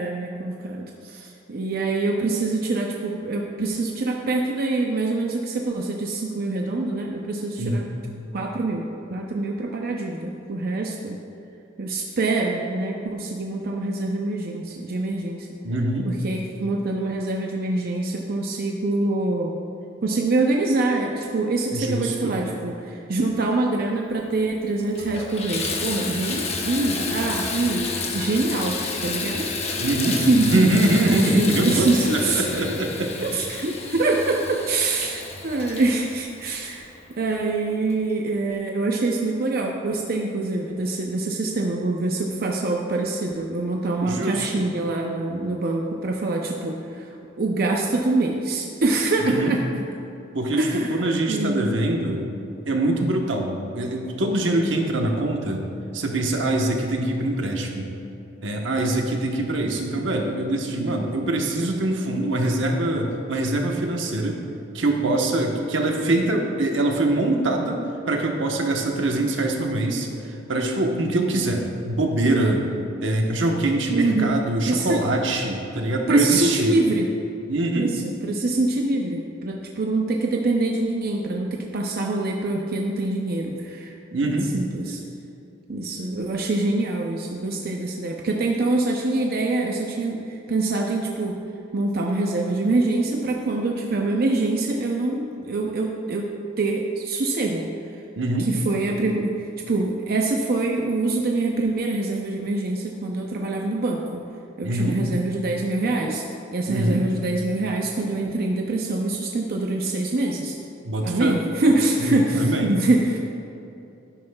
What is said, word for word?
E aí eu preciso tirar, tipo, eu preciso tirar perto daí, mais ou menos o que você falou. Você disse cinco mil redondo, né? Eu preciso tirar tipo, quatro mil. quatro mil para pagar a dívida. O resto, eu espero, né, conseguir montar uma reserva de emergência. De emergência. Uhum. Porque montando uma reserva de emergência eu consigo, consigo me organizar. Tipo, isso que você acabou de falar, tipo, juntar uma grana para ter trezentos reais por mês. Pô, e, ah, e, genial, tá ligado? Aí, é, eu achei isso muito legal. Gostei, inclusive, desse, desse sistema. Vou ver se eu faço algo parecido. Vou montar uma Justo. caixinha lá no, no banco para falar, tipo, o gasto do mês. Porque, tipo, quando a gente está devendo, é muito brutal. Todo dinheiro que entra na conta, você pensa, ah, isso aqui tem que ir para empréstimo. É, ah, isso aqui tem que ir para isso. Então, velho, eu decidi, mano, eu preciso ter um fundo, uma reserva, uma reserva financeira que eu possa, que ela é feita, ela foi montada para que eu possa gastar trezentos reais por mês para, tipo, com o que eu quiser. Bobeira, é, cachorro-quente, mercado, isso chocolate, tá ligado? Para se sentir livre. Uhum. Isso, para se sentir livre. Para, tipo, não ter que depender de ninguém, para não ter que passar rolê porque não tem dinheiro. Uhum. Simples. Isso, eu achei genial isso, gostei dessa ideia. Porque até então eu só tinha ideia, eu só tinha pensado em, tipo, montar uma reserva de emergência para quando eu tiver uma emergência eu não eu, eu, eu ter sossego. Uhum. Que foi a primeira, tipo, essa foi o uso da minha primeira reserva de emergência quando eu trabalhava no banco. Eu uhum. tinha uma reserva de dez mil reais. E essa uhum. reserva de dez mil reais, quando eu entrei em depressão, me sustentou durante seis meses. Bota fé. Amém.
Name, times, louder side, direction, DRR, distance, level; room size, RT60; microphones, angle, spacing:
voice 1, 0.0-7.9 8.3-11.2 11.8-15.6 16.0-19.5 20.0-27.8 28.1-29.5 30.1-30.5 31.0-32.6 33.3-36.9 37.2-47.1 47.4-49.6 50.6-51.0 51.3-51.7 73.9-74.4 74.7-75.0 76.1-77.1 77.7-83.9 84.2-85.0 85.7-91.3 91.7-96.3 96.6-98.0 98.4-104.2 104.6-106.2 106.5-110.5 111.0-113.2, right 2 dB, 55° right, 0 dB, 0.6 m, -25 dB
voice 2, 15.6-16.1 21.7-22.4 29.8-33.1 44.0-44.6 49.2-49.5 50.3-52.2 52.6-55.6 55.9-57.9 58.4-64.4 64.7-67.8 68.1-72.6 73.0-76.8 77.5-78.0 84.1-84.5 98.2-98.5 104.6-105.0 106.7-107.0 110.8-111.4 112.0-112.7, right 2 dB, 80° right, 1 dB, 1.1 m, -23 dB
Water tap faucet / Bathtub (filling or washing), 24.3-24.4 24.8-37.2 37.9-38.0 38.5-38.6, left 4 dB, 35° left, 0.9 m, -30 dB
11.5 x 11.0 x 2.3 m, 2.8 s
head